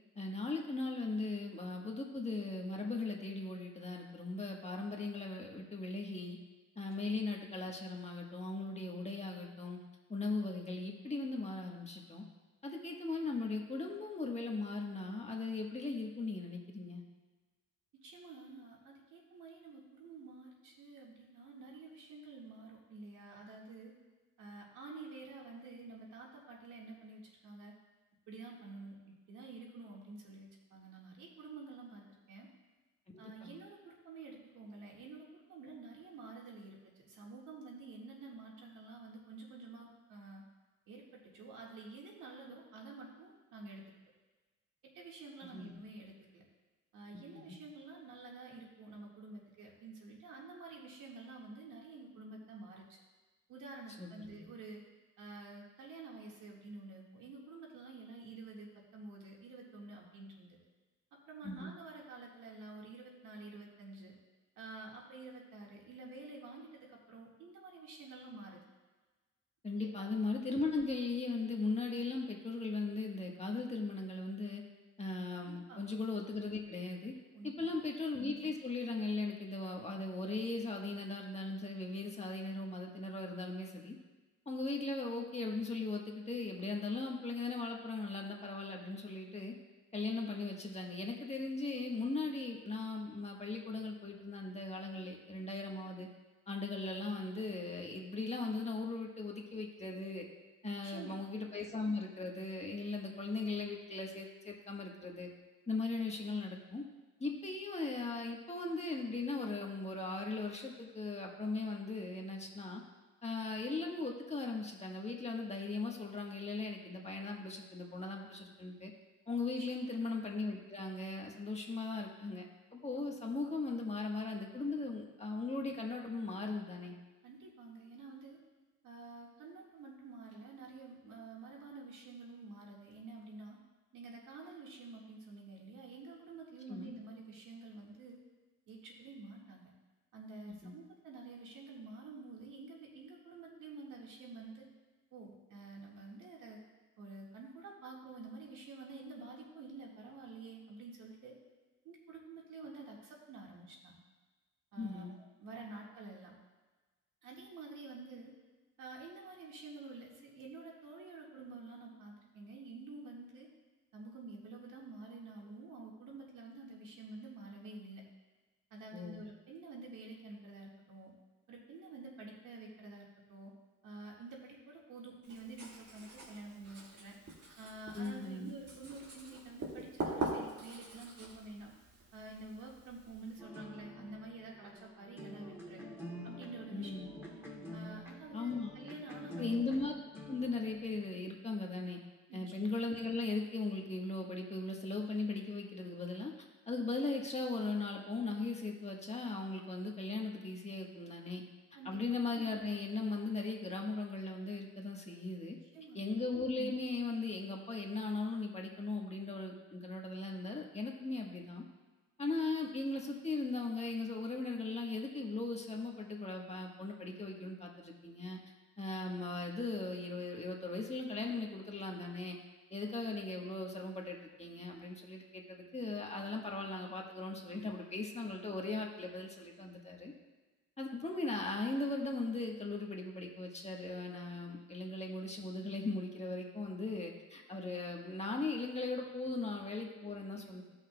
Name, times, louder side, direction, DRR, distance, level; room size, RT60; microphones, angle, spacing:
voice 1, 0.1-6.4 6.8-9.8 10.1-12.2 12.6-17.0 33.1-33.5 45.5-45.7 47.3-47.6 54.0-54.4 61.4-61.7 69.6-74.6 75.0-77.1 77.4-84.0 84.5-89.5 89.9-96.1 96.5-100.2 100.6-105.3 105.7-106.8 107.2-112.8 113.2-118.9 119.3-122.5 122.7-127.0 136.7-136.9 140.6-140.7 154.8-155.1 168.9-169.2 177.9-178.5 186.7-187.1 188.3-188.8 189.4-189.9 190.3-192.0 192.3-196.3 196.7-201.4 201.8-205.6 205.9-211.6 212.2-218.4 218.8-222.4 222.7-230.1 230.8-240.6, left 3 dB, 20° left, 1 dB, 1.3 m, -38 dB
voice 2, 17.9-23.9 24.4-27.7 28.3-32.5 33.2-40.4 40.9-43.8 44.8-46.4 46.9-53.0 53.5-54.8 55.2-60.6 61.3-64.1 64.6-68.6 69.7-70.1 75.4-75.8 77.3-77.7 100.6-101.1 119.6-119.9 127.2-128.4 128.8-133.6 133.9-138.2 138.7-139.7 140.1-144.7 145.1-146.6 147.0-151.4 151.8-154.0 154.7-156.4 157.2-158.3 158.8-163.5 163.9-168.0 168.7-171.1 171.5-173.5 173.8-177.2 177.6-181.7 182.1-185.8 186.2-187.3 187.7-189.6 192.3-192.4 201.7-202.0 205.7-206.1 240.3-240.6, right 3 dB, 85° right, -2 dB, 2.0 m, -50 dB
Writing, 175.2-183.4, right 2 dB, 55° right, 2.1 m, -44 dB
sound 1, 183.4-191.1, left 1 dB, 10° right, 2.7 m, -48 dB
16.0 x 5.8 x 2.3 m, 1.2 s
cardioid pair, 90°, 30 cm